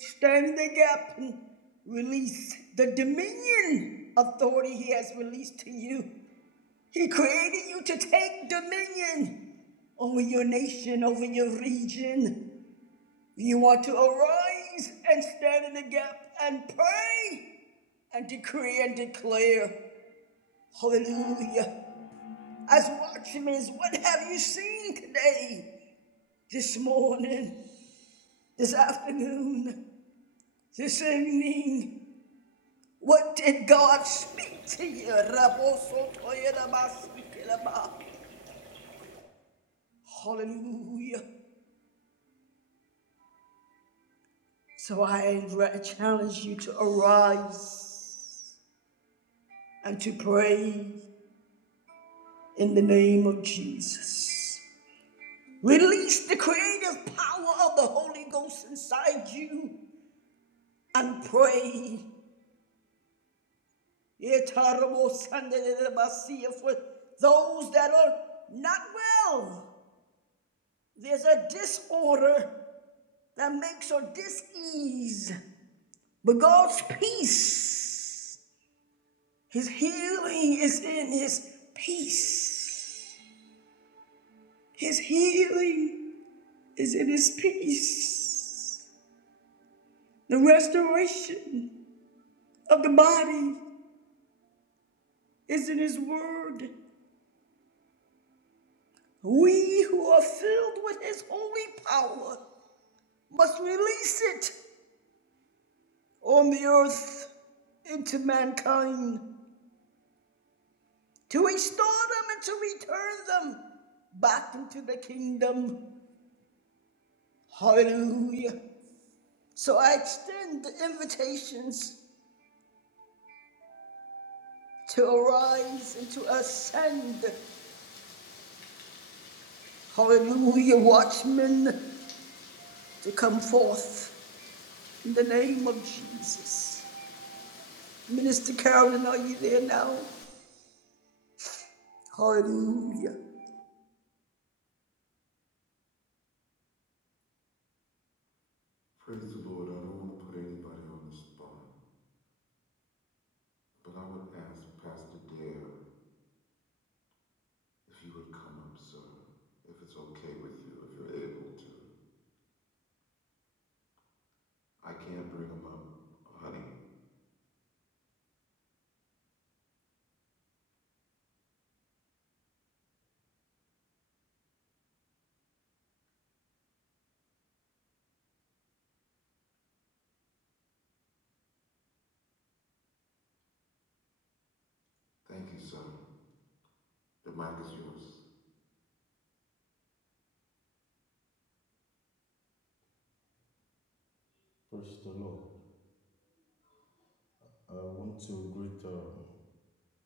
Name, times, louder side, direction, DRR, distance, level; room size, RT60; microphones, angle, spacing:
voice 1, 0.0-1.3 1.9-3.8 4.2-6.0 6.9-9.3 10.0-12.3 13.4-17.4 18.1-19.7 20.8-21.7 22.7-25.6 26.5-27.5 28.6-29.7 30.8-31.9 33.0-36.9 37.4-37.9 40.1-41.2 44.8-48.5 49.5-51.0 52.4-54.6 55.2-55.4 55.6-59.7 60.9-62.0 64.2-66.8 67.2-68.1 68.5-69.6 71.0-72.4 73.4-75.4 76.2-78.3 79.5-81.4 81.8-83.1 84.8-85.9 86.8-88.8 90.3-91.6 92.7-93.6 95.5-96.7 99.2-102.4 103.3-104.5 106.2-107.3 107.9-109.2 111.3-113.6 114.1-115.7 117.5-118.5 119.6-121.9 123.7-127.3 129.9-131.8 133.0-134.1 135.0-137.5 138.1-140.1 141.4-141.7 142.1-143.6, right 5 dB, 50° right, 13 dB, 0.4 m, -26 dB
sound 1, 21.0-25.7, left 7 dB, 70° left, 0.4 m, -44 dB
sound 2, 33.9-39.2, right 2 dB, 80° right, 1.1 m, -48 dB
Rain, 125.4-140.2, left 3 dB, 50° left, 1.1 m, -49 dB
voice 2, 149.0-151.7 153.8-155.7 157.9-159.2 159.8-161.8 164.8-165.8 166.3-166.7 185.3-185.9 187.2-188.2, left 1 dB, 90° left, -3 dB, 2.4 m, -46 dB
voice 3, 194.7-195.5 197.7-199.3, equal, 30° left, 1 dB, 1.2 m, -44 dB
13.0 x 6.8 x 2.7 m, 1.2 s
head